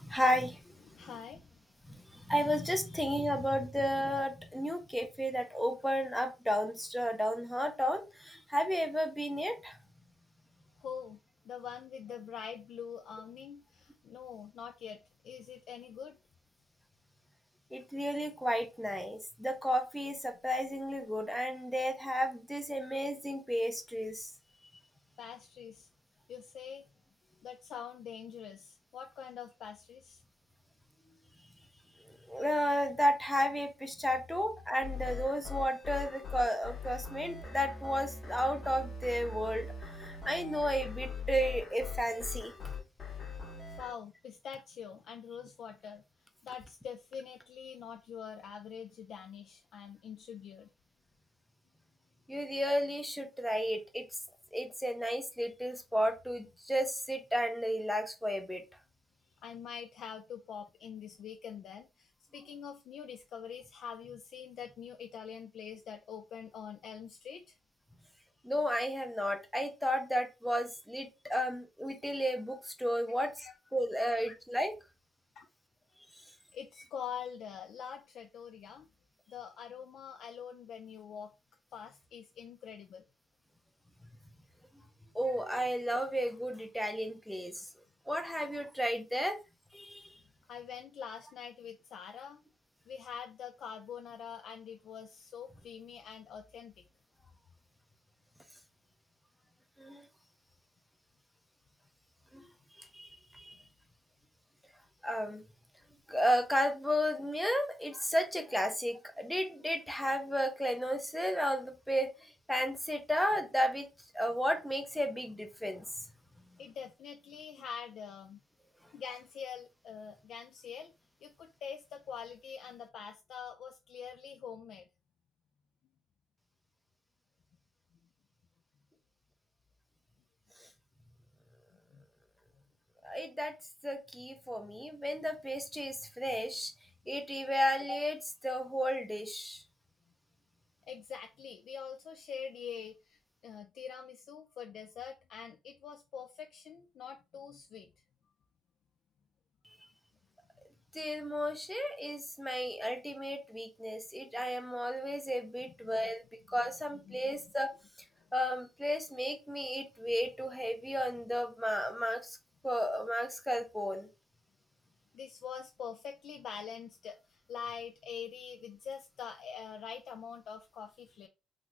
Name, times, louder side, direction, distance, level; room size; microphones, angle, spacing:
voice 1, 0.0-0.8 1.9-9.8 17.7-24.3 32.1-39.7 39.9-42.5 52.3-54.1 54.5-58.6 68.4-73.3 73.7-74.7 85.1-87.7 88.1-89.4 89.7-90.2 99.8-100.0 102.3-102.5 102.8-103.5 105.0-105.4 106.1-112.1 112.5-113.9 114.1-115.8 133.0-133.5 133.8-136.7 137.1-139.6 150.9-156.2 156.5-157.7 158.3-162.4 162.6-164.1, equal, ahead, 0.5 m, -33 dB
voice 2, 0.9-1.4 10.8-11.2 11.4-16.2 25.2-25.9 26.3-26.9 27.4-30.2 35.0-35.1 43.8-46.0 46.4-50.7 59.4-67.6 71.3-71.4 73.4-73.5 74.0-74.1 75.4-75.5 76.5-78.9 79.3-81.3 81.7-83.0 90.5-92.4 92.9-96.7 116.6-118.4 118.9-120.9 121.2-124.8 131.9-132.0 140.9-147.9 156.0-156.1 156.9-157.3 165.1-171.3, left 7 dB, 60° left, 0.3 m, -45 dB
sound 1, 34.8-43.9, left 4 dB, 30° left, 1.1 m, -42 dB
3.7 x 2.0 x 2.9 m
cardioid pair, 140°, 0 cm